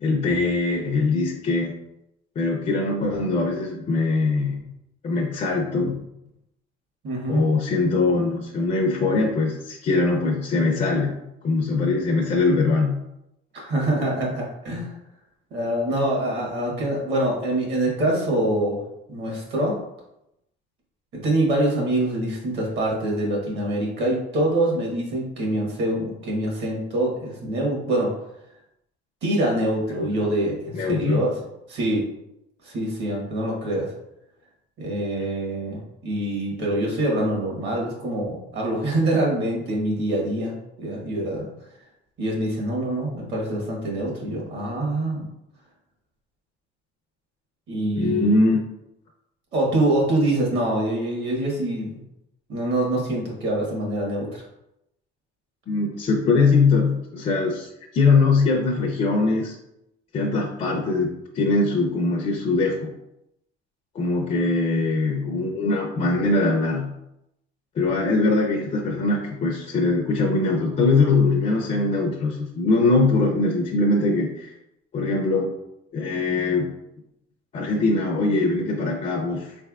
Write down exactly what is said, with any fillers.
el pe, el disque, pero quiero cuando a veces me, me exalto Ujú. o siento, no sé, una euforia, pues si quiero no, pues se me sale, como se parece, se me sale el peruano. Ah, no, a- a- aunque, bueno, en mi- en el caso nuestro, he tenido varios amigos de distintas partes de Latinoamérica y todos me dicen que mi acento, que mi acento es neutro, bueno, tira neutro. Y yo de, ¿en serio? Neutro. Sí, sí, sí, aunque no lo creas. Eh, y, pero yo estoy hablando normal, es como hablo generalmente en mi día a día. eh, Y, era- y ellos me dicen, no, no, no, me parece bastante neutro. Y yo, ah, y, Mm, o tú, o tú dices, no, yo, yo, yo, yo sí, no, no, no siento que hablas de manera neutra. mm, se podría decir, to- o sea, s- quiero o no, ciertas regiones, ciertas partes tienen su, como decir, su dejo, como que un- una manera de hablar. Pero ah, es verdad que hay ciertas personas que pues se les escucha muy neutro. Tal vez los bolivianos sean neutros, no, no por ofender, sino simplemente que, por ejemplo, eh, Argentina, oye, venite para acá, vos.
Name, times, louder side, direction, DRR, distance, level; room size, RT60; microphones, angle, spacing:
voice 1, 0.0-1.7 2.4-4.6 5.0-6.0 7.3-13.0 13.7-13.8 29.9-30.1 30.7-31.2 48.0-48.6 55.7-59.5 60.1-62.9 63.9-66.9 67.8-74.5 74.9-75.5 75.9-76.7 77.5-79.6, left 3 dB, 35° left, 0 dB, 0.5 m, -22 dB
voice 2, 7.0-7.4 13.5-14.9 15.5-18.8 19.1-19.8 21.1-28.1 29.2-31.3 31.7-32.1 32.6-33.9 34.8-41.5 42.2-45.2 47.7-48.4 49.5-52.0 52.5-54.4, right 1 dB, 60° right, -2 dB, 1.3 m, -25 dB
3.7 x 3.4 x 2.4 m, 0.85 s
cardioid pair, 120°, 21 cm